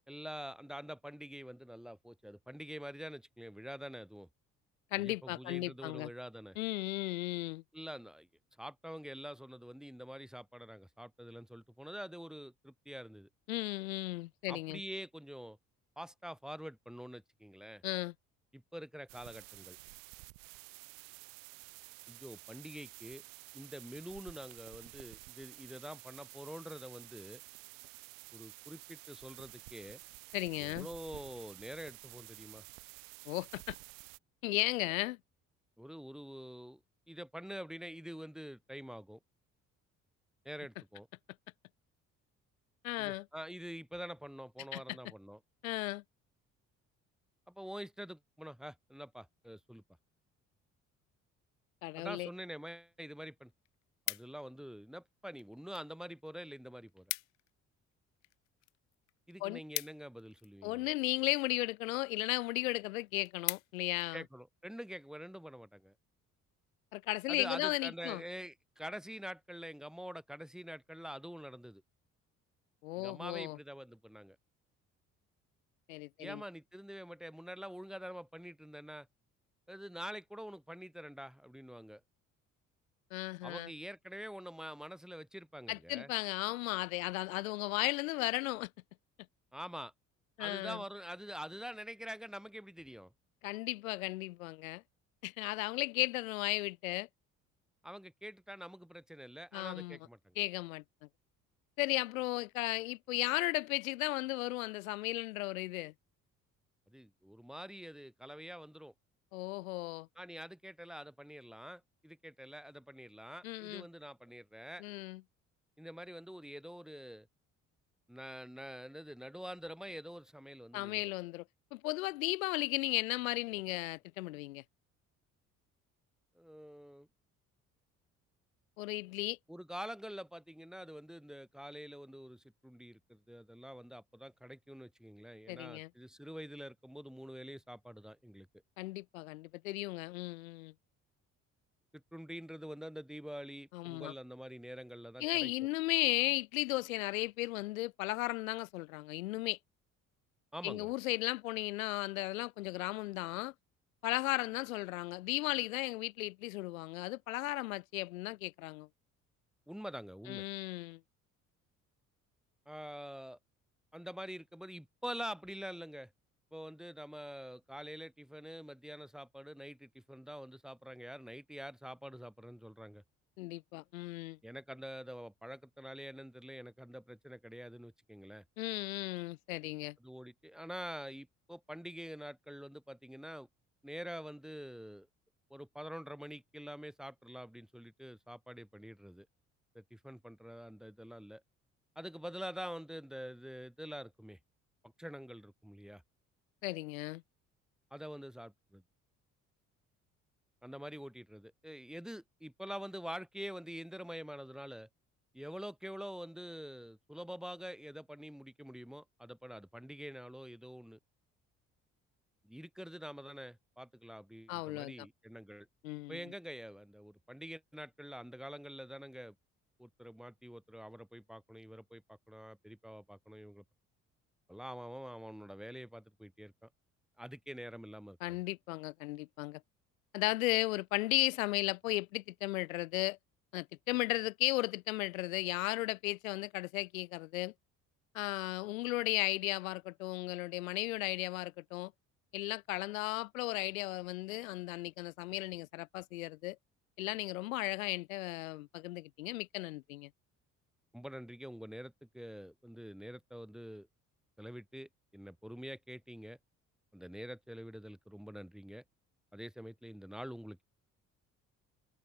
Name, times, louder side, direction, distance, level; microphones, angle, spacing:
voice 1, 0.1-4.3 5.0-6.6 7.7-8.3 8.6-13.3 14.5-15.6 16.0-17.8 18.5-19.8 22.1-23.2 23.5-27.4 28.3-30.0 30.6-32.6 35.8-36.8 37.1-39.2 40.4-41.1 43.0-45.4 47.5-49.8 52.0-53.5 54.1-57.1 59.3-60.9 64.1-65.9 67.3-71.8 73.0-74.4 76.2-79.1 79.7-82.0 83.4-86.1 89.5-89.9 90.4-93.1 97.8-100.4 106.9-108.9 110.2-114.8 115.8-117.3 118.1-121.0 126.3-127.1 129.5-138.5 141.9-145.7 150.5-150.9 159.7-160.4 162.7-163.4 163.9-166.1 166.5-173.0 174.4-178.4 180.0-183.5 183.8-185.1 185.5-189.3 189.7-191.4 192.0-194.4 195.0-196.0 197.9-198.8 200.6-204.9 205.3-211.0 212.4-215.7 216.1-219.3 219.8-223.6 224.5-226.7 227.2-228.4 250.9-253.9 254.4-256.4 256.9-258.8 259.3-260.6, equal, ahead, 0.9 m, -46 dB
voice 2, 4.9-6.1 6.6-7.6 13.5-14.8 17.8-18.1 30.3-30.9 33.3-33.8 34.4-35.2 42.8-43.2 44.7-44.8 45.6-46.0 51.8-52.3 59.4-59.6 60.6-64.2 66.9-68.2 72.8-73.6 75.9-76.4 83.1-83.7 85.7-88.7 90.4-90.8 93.4-94.8 95.2-97.1 99.5-100.0 100.4-100.8 101.8-105.9 109.3-110.1 113.4-113.8 114.8-115.2 120.7-121.4 121.7-124.6 128.8-129.4 135.5-135.9 138.8-140.7 143.7-144.1 145.2-149.6 150.6-153.5 154.0-158.9 160.3-161.0 173.4-174.4 178.6-179.9 196.6-197.2 214.5-215.1 215.8-216.2 228.2-229.6 230.1-233.2 233.5-237.5 238.1-241.9 242.3-246.6 247.0-250.1, left 19 dB, 70° left, 0.9 m, -35 dB
sound 1, 19.1-34.2, right 27 dB, 65° right, 1.4 m, -52 dB
sound 2, 52.9-53.0 53.3-54.7 55.4-55.9 56.2-56.3 56.6-56.7 56.9-57.5 57.9-60.7 61.4-61.8 62.3-62.4 62.7-62.8 63.1-64.1 64.6-64.8, left 20 dB, 40° left, 0.5 m, -41 dB
figure-of-eight pair, 50°, 42 cm